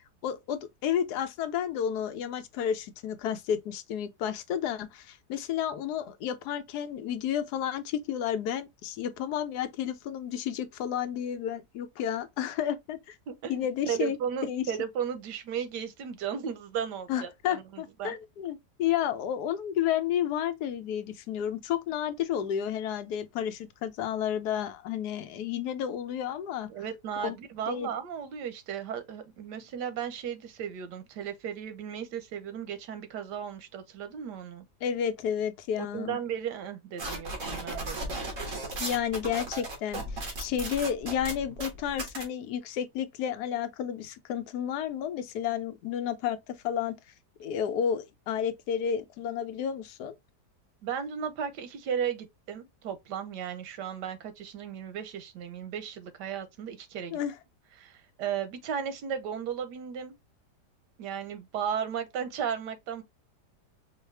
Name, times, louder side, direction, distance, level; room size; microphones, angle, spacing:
voice 1, 0.2-13.2 13.5-14.2 14.5-14.6 17.1-26.7 27.2-27.4 27.7-27.9 34.8-36.2 38.8-47.0 47.4-50.1 57.1-57.3, left 9 dB, 75° left, 1.1 m, -31 dB
voice 2, 13.3-18.1 26.7-34.6 35.8-38.1 50.8-57.2 57.8-60.2 61.0-63.0, right 8 dB, 85° right, 1.4 m, -35 dB
sound 1, 37.0-42.2, right 2 dB, 50° right, 1.8 m, -36 dB
4.8 x 2.4 x 3.2 m
omnidirectional pair, 1.8 m